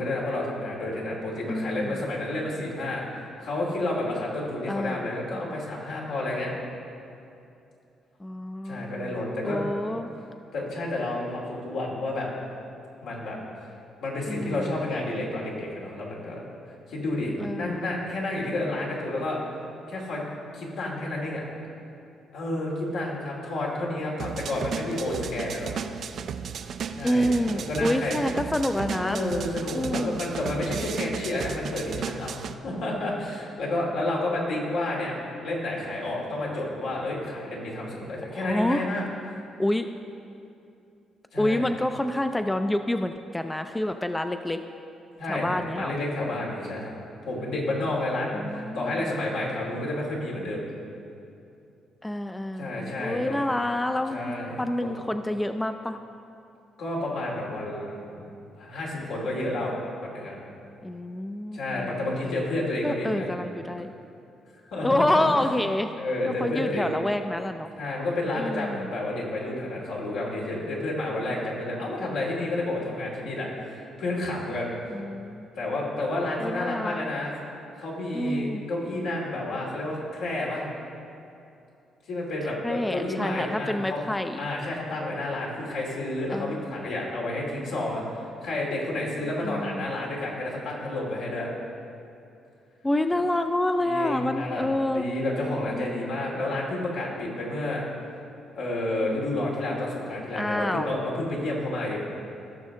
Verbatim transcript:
ได้เพราะเราทำงานโดยที่นั้นปกติมันขายเลยเมื่อสมัยนั้นเล่มละสี่ห้าเขาก็คิดเราแบบราคาต้นทุนที่เขาได้เลยแล้วก็เอาไปสามห้าพออะไรเงี้ยใช่ก็ได้ลดแต่ก็แต่ใช่แต่เรามีความทุกวันว่าแบบมันแบบมันเป็นสิ่งที่เราชอบในงานดีเลยตอนเด็กๆเนาะแล้วมันก็คิดดูดินั่งนั่งแค่นั่งอยู่ที่ร้านการ์ตูนแล้วก็แค่คอยคิดตังค์แค่นั้นเองอ่ะเออคิดตังค์ครับทอนเท่านี้ครับแต่ก่อนมันไม่มีโอนสแกนเลยอืมอุ้ยแค่นั้นก็สนุกแล้วนะเออมันแต่มันไม่ใช่แค่เชียร์นะมันเปิดที่เราแล้วก็แล้วเราก็มาติ๊กว่าเนี่ยเล่นไหนขายออกต้องมาจดว่าเอ้ยขายเนี่ยมีทำสมุดอะไรแค่นั้นง่ายมากอุ้ยอุ้ยมันก็ค่อนข้างจะย้อนยุคอยู่เหมือนกันนะคือแบบเป็นร้านเล็กๆชาวบ้านเนี่ยร้านเล็กๆชาวบ้านนี่ใช่ผมเป็นเด็กบ้านนอกไงร้านต่อให้ในสมัยใหม่ครับมันก็จะไม่ค่อยมีเหมือนเดิมเออใช่ใช่อุ้ยน่ารักแล้ววันหนึ่งคนจะเยอะมากปะก็ประมาณแบบวันละห้าสิบคนก็เยอะเราวันหนึ่งอ่ะใช่แต่บางทีเจอเพื่อนตัวเองก็เออกำลังอยู่ได้โอ้โอเคก็เขาอยู่แถวละแวกนั้นแหละเนาะใช่ก็เป็นร้านประจำแบบว่าเด็กวัยรุ่นทางนั้นเขารู้กันดีเจอเพื่อนมาวันแรกจากนี้แล้วเอ้าทำอะไรที่นี่ก็เลยบอกทำงานที่นี่แหละเพื่อนขำกันแต่ว่าแต่ว่าร้านเขาน่ารักมากเลยนะเขามีเก้าอี้นั่งแบบว่าเขาเรียกว่าแคร่ป่ะที่มันเป็นแบบแคร่ใช่ค่ะถ้าเป็นไม้ไผ่อ่าใช่ตั้งไว้หน้าร้านคือใครซื้อแล้วเขามีถังขยะเอาไว้ให้ทิ้งซองใครเด็กคนไหนซื้อแล้วมานอนอ่านหน้าร้านด้วยกันก็จะตั้งพัดลมไว้ให้ด้วยอุ้ยน่ารักมากเลยอ่ะมันเออดีแบบเจ้าของร้านใจดีมากแล้วร้านเพิ่งประกาศปิดไปเมื่อเอ่อฤดูร้อนที่แล้วตอนสงกรานต์ที่แล้วเราเพิ่งไปเยี่ยมเขามาอยู่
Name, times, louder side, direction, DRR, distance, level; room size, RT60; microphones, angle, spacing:
voice 1, 0.0-6.5 8.6-9.6 10.5-12.3 13.0-13.4 14.0-16.4 16.9-19.4 19.9-20.2 20.5-21.4 22.3-25.7 26.9-28.1 29.0-35.1 35.4-39.0 41.3-41.6 45.2-46.9 47.3-50.6 52.6-53.4 54.1-54.9 56.8-58.2 58.5-59.7 60.0-60.3 61.5-63.3 64.7-65.3 66.0-66.9 67.7-74.7 75.6-77.3 77.8-80.7 82.1-84.0 84.4-91.5 93.8-97.8 98.5-102.0, left 1 dB, 80° left, -3 dB, 2.6 m, -30 dB
voice 2, 1.5-2.0 4.7-5.1 8.2-10.1 14.3-14.8 17.4-17.9 27.0-29.2 29.7-30.2 38.3-38.8 39.6-39.9 41.4-44.6 45.3-45.9 48.3-49.1 52.0-54.2 54.6-56.0 60.8-62.4 62.8-63.9 64.8-65.9 66.3-67.7 68.4-68.9 74.9-75.5 76.4-77.1 78.1-78.6 82.4-84.4 86.3-86.7 89.4-89.9 92.8-95.1 95.4-96.0 100.4-100.9, left 1 dB, 10° left, 7 dB, 0.4 m, -28 dB
sound 1, 24.2-32.5, right 7 dB, 60° right, 0.4 m, -34 dB
16.5 x 6.3 x 3.7 m, 2.6 s
cardioid pair, 90°, 0 cm